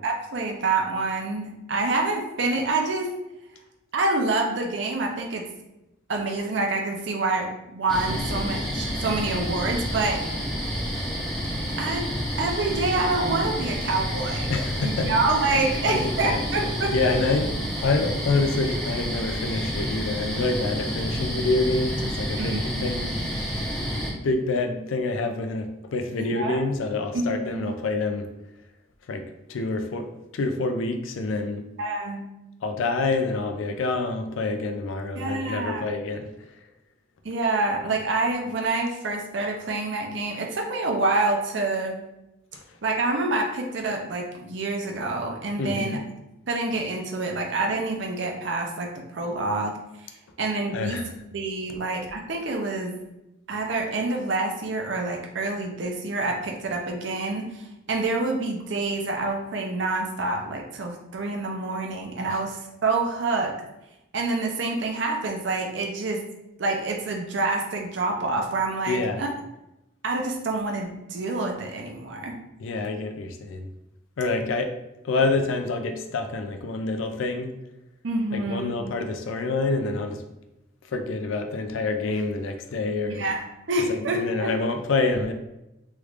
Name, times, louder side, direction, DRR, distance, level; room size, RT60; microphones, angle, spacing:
voice 1, 0.0-3.2 3.9-5.5 6.1-10.3 11.8-12.1 12.4-14.5 14.8-17.2 22.4-22.9 26.2-26.6 27.1-27.2 27.5-27.7 31.8-32.3 35.2-35.9 37.2-42.0 42.8-46.0 46.5-49.7 50.4-51.0 51.3-52.9 53.5-63.6 64.1-66.2 66.6-69.3 70.0-72.4 78.0-78.8 83.1-84.6, right 3 dB, 65° right, 1 dB, 0.5 m, -27 dB
sound 1, 7.9-24.1, equal, ahead, 0.5 m, -29 dB
voice 2, 14.5-15.1 15.5-15.6 15.9-16.4 16.9-17.5 17.8-23.2 24.1-28.3 29.1-29.2 29.5-31.6 32.6-36.3 42.5-42.6 45.6-46.0 50.7-51.1 62.3-62.4 68.9-69.2 72.6-73.7 74.2-74.7 75.0-77.5 78.3-80.2 80.9-83.2 83.9-85.3, left 3 dB, 85° left, 6 dB, 0.4 m, -27 dB
3.2 x 2.4 x 3.1 m, 0.91 s
head